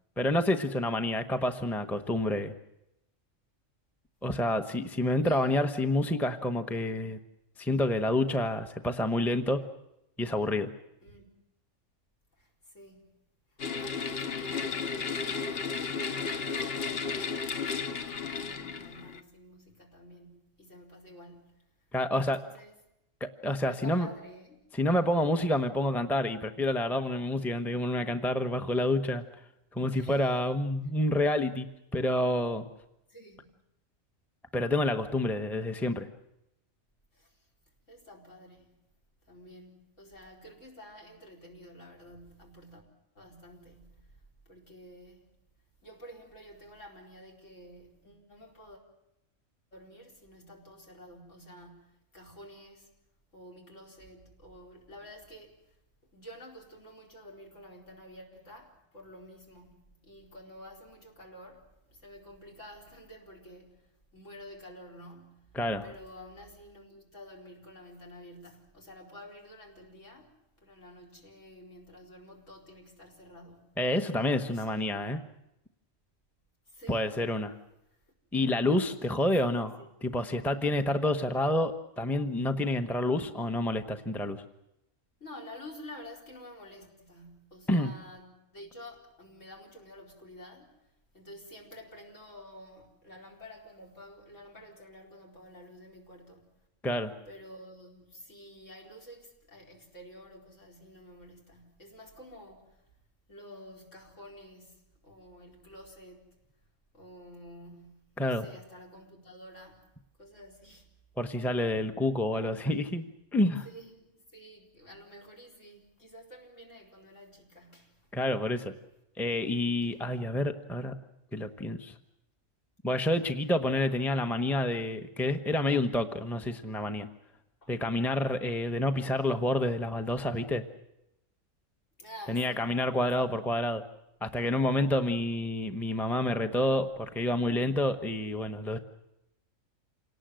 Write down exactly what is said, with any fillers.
Pero no sé si es una manía, es capaz una costumbre. O sea, si, si me entro a bañar sin música es como que siento que la ducha se pasa muy lento y es aburrido. Mm, sí. No, yo no me baño sin música también. Y se me pasa igual. Ca- O sea, Entonces, ca- o sea, si está no, padre, si no me pongo música me pongo a cantar y prefiero la verdad ponerme música antes de ponerme a cantar bajo la ducha como si fuera un, un reality. Pero, sí, pero tengo la costumbre desde siempre. está padre también. O sea, creo que está entretenido, la verdad, aporta bastante. Porque yo, por ejemplo, yo tengo la manía de que no me puedo dormir si no está todo cerrado. O sea, cajones o mi closet. O la verdad es que yo no acostumbro mucho a dormir con la ventana abierta por lo mismo. Y cuando hace mucho calor se me complica bastante porque muero de calor, ¿no? Claro. Pero aún así no me gusta dormir con la ventana abierta. O sea, la puedo abrir durante el día, pero en la noche mientras duermo todo tiene que estar cerrado. Eh, eso también es No una sé. manía, ¿eh? Puede ser Sí. una. ¿Y la luz te jode o Sí. no? Tipo, si está, tiene que estar todo cerrado, ¿también no tiene que entrar luz o no molesta si entra luz? No, la luz la verdad es que no me molesta. O sea, de hecho me da mucho miedo la oscuridad. Entonces siempre prendo la lámpara cuando apago, la lámpara del celular cuando apago la luz de mi cuarto. Claro. Pero si hay luz ex- exterior o cosas así, no me molesta. Es más como los cajones o el closet o no sé, Claro. hasta la computadora, cosas así. Por si sale del cuco o algo así. Sí, sí, a lo mejor y sí. Quizás también viene de cuando era chica. Claro, por eso. Eh, y, ay, a ver, ahora que lo pienso. Bueno, yo de chiquito, ponerle, tenía la manía de, que era medio un toque, no sé si es una manía, de caminar, eh, de no pisar los bordes de las baldosas, ¿viste? Ah, Tenía que sí. caminar cuadrado por cuadrado. Hasta que en un momento mi, mi mamá me retó porque iba muy lento y bueno, lo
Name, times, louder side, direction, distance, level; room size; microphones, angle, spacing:
voice 1, 0.2-2.5 4.2-7.2 7.6-9.6 10.2-10.7 21.9-22.4 23.2-24.1 24.7-29.2 29.7-31.7 31.9-32.7 34.5-36.1 65.6-65.8 73.8-75.2 76.9-77.6 78.3-84.4 87.7-87.9 96.8-97.1 108.2-108.5 111.2-113.0 113.3-113.6 118.1-118.7 119.2-120.9 121.3-121.9 122.8-127.1 127.7-130.6 132.3-133.8 134.2-138.8, left 1 dB, ahead, 0.9 m, -28 dB
voice 2, 5.2-5.6 11.0-11.3 12.3-13.2 13.5-21.7 22.2-22.8 23.6-24.6 29.9-30.5 33.1-33.6 37.1-37.5 37.9-38.9 39.2-42.8 43.1-45.3 45.8-48.8 49.7-52.9 53.3-55.7 56.0-73.8 74.4-74.9 76.7-77.1 77.9-78.0 79.4-79.9 85.2-96.7 97.3-102.9 103.3-106.4 106.9-109.9 110.2-110.9 113.6-118.1 119.8-120.0 127.6-127.7 128.1-128.2 132.0-132.9 133.2-133.4, equal, 70° left, 4.6 m, -50 dB
sound 1, 13.6-19.2, left 5 dB, 50° left, 1.2 m, -33 dB
27.5 x 18.5 x 7.7 m
omnidirectional pair, 1.3 m